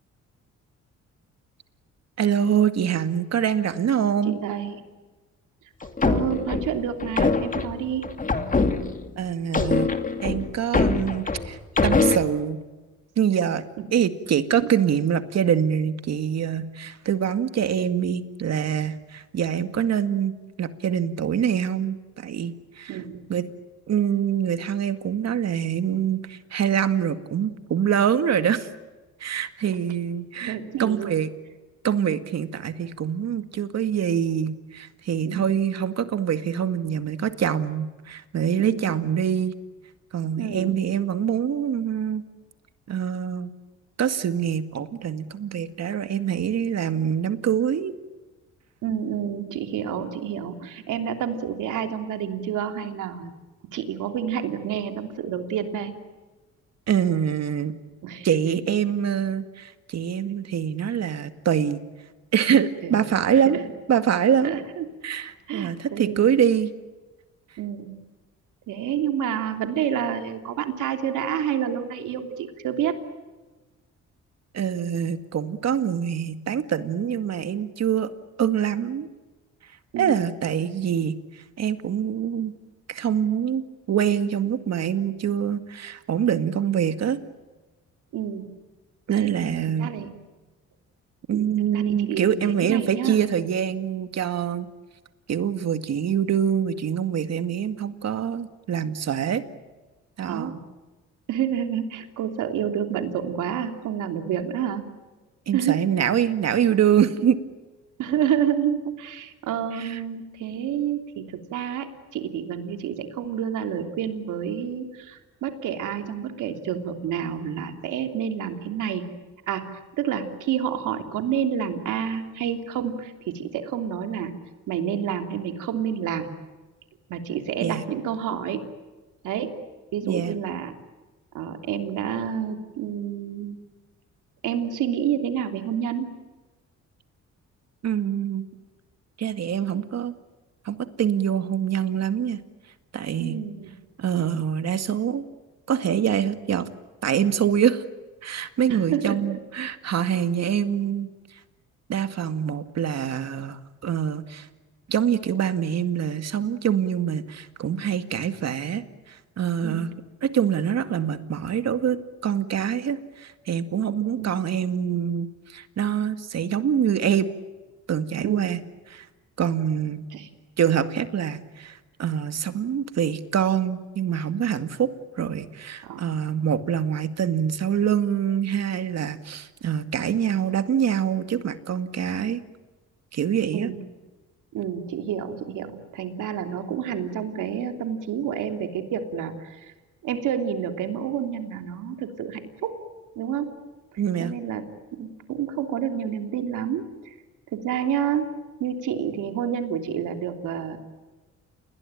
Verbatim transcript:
Alo, chị Hạnh có đang rảnh Chị không? đây. Ừ, nói chuyện được mà, em cứ nói đi. Ờ, đang có um, tâm sự. Bây giờ ý, chị có kinh nghiệm lập gia đình rồi, chị ờ, tư vấn cho em đi là giờ em có nên lập gia đình tuổi này không? Tại Ừ. người ừm, người thân em cũng nói là em hai lăm rồi, cũng cũng lớn rồi đó. Thì Lớn công gì? việc công việc hiện tại thì cũng chưa có gì, thì Ừ. thôi không có công việc thì thôi mình giờ mình có chồng, mình đi lấy chồng đi. Còn Ừ. em thì em vẫn muốn ờ, có sự nghiệp ổn định, công việc đã rồi em hãy đi làm đám cưới. Ừ. Ừ. Chị hiểu, chị hiểu. Em đã tâm sự với ai trong gia đình chưa? Hay là chị có vinh hạnh được nghe tâm sự đầu tiên đây? Ừ, chị em ờ, chị em thì nói là tùy. Bà Ừ. phải lắm, bà phải lắm. Ờ, thích thì cưới Ừ. đi. Ừ. Thế nhưng mà vấn đề là có bạn trai chưa đã hay là lâu nay yêu chị cũng chưa biết. Ờ, cũng có người tán tỉnh nhưng mà em chưa ưng lắm. Ừ. Thế là tại vì em cũng không muốn quen trong lúc mà em chưa ổn định công việc á, Ừ. nên là Thực ra thì thực ra thì ừm, chị kiểu thấy em nghĩ thế em này phải nhá. chia thời gian cho kiểu vừa chuyện yêu đương vừa chuyện công việc, thì em nghĩ em không có làm xuể Ờ. đó. Cô sợ yêu đương bận rộn quá à? Không làm được việc nữa hả? Em sợ em não não yêu đương. Ờ, thế thì thực ra ấy, chị thì gần như chị sẽ không đưa ra lời khuyên với bất kể ai trong bất kể trường hợp nào là sẽ nên làm thế này. À, tức là khi họ hỏi có nên làm A hay không thì chị sẽ không nói là mày nên làm hay mày không nên làm, mà chị sẽ đặt Dạ, những câu hỏi. Đấy, ví dụ như dạ, là ờ, em đã ừm, em suy nghĩ như thế nào về hôn nhân. Ừm, ra thì em không có không có tin vô hôn nhân lắm nha. Tại Ừm. ờ, đa số có thể do, do tại em xui á. Mấy người trong họ hàng nhà em đa phần một là ờ, giống như kiểu ba mẹ em là sống chung nhưng mà cũng hay cãi vã. Ờ, Ừm. nói chung là nó rất là mệt mỏi đối với con cái á. Thì em cũng không muốn con em nó sẽ giống như em từng trải qua. Ừm. Còn trường hợp khác là ờ, sống vì con nhưng mà không có hạnh phúc rồi. Ờ. Ờ, một là ngoại tình sau lưng, hai là ờ, cãi nhau đánh nhau trước mặt con cái, kiểu vậy á. Ừm. Ừm, chị hiểu, chị hiểu. Thành ra là nó cũng hằn trong cái tâm trí của em về cái việc là em chưa nhìn được cái mẫu hôn nhân nào nó thực sự hạnh phúc, đúng không? Cho Dạ. nên là cũng không có được nhiều niềm tin lắm. Thực ra nhá, như chị thì hôn nhân của chị là được ờ,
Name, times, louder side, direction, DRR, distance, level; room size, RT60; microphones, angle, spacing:
voice 1, 2.2-4.4 9.2-9.9 10.2-12.6 13.2-13.6 13.9-20.3 20.6-23.0 23.3-23.5 23.9-28.7 29.2-31.3 31.8-39.6 40.1-42.2 42.9-43.5 44.0-47.9 56.9-57.7 58.2-61.8 62.3-63.6 63.9-64.6 65.0-66.7 74.5-78.1 78.4-79.1 80.0-81.2 81.6-82.5 82.9-83.6 83.9-87.2 89.1-89.9 91.3-94.7 95.3-99.4 100.2-100.5 105.5-107.4 109.7-110.0 127.6-127.9 130.0-130.3 137.8-138.4 139.2-140.1 140.7-142.4 142.9-143.4 144.0-145.2 145.7-146.7 147.0-147.8 148.2-151.1 151.9-154.5 154.9-159.9 160.2-162.0 162.2-167.3 167.9-168.6 168.9-169.1 169.4-170.1 170.6-174.9 175.2-182.4 183.1-183.7 194.0-194.4, right 9 dB, 60° right, 10 dB, 2.1 m, -25 dB
voice 2, 4.2-4.8 6.0-8.1 13.8-13.9 14.6-14.7 22.9-23.2 30.5-31.1 35.2-35.5 38.6-39.1 40.4-40.8 48.8-53.3 53.7-55.9 58.0-58.3 62.8-63.0 63.5-63.6 64.4-64.9 65.5-66.2 67.6-67.9 68.7-73.0 79.9-80.2 88.1-88.5 89.1-89.3 89.8-90.1 91.3-92.4 92.7-93.2 100.2-100.6 101.3-104.8 105.5-105.9 108.0-119.1 119.5-124.3 124.7-126.3 127.1-128.7 129.2-129.5 129.9-130.7 131.3-133.6 134.4-136.1 143.2-143.7 148.7-149.4 159.6-159.9 164.2-164.5 168.2-168.5 170.1-170.3 175.8-176.0 183.5-183.8 184.5-189.7 190.0-192.8 193.1-193.6 193.9-197.1 197.5-200.8, right 9 dB, 85° right, 6 dB, 3.2 m, -29 dB
sound 1, 5.8-9.1 9.5-12.2, left 3 dB, 25° left, 2.5 m, -23 dB
29.0 x 21.0 x 9.1 m, 1.2 s
cardioid pair, 90°, 30 cm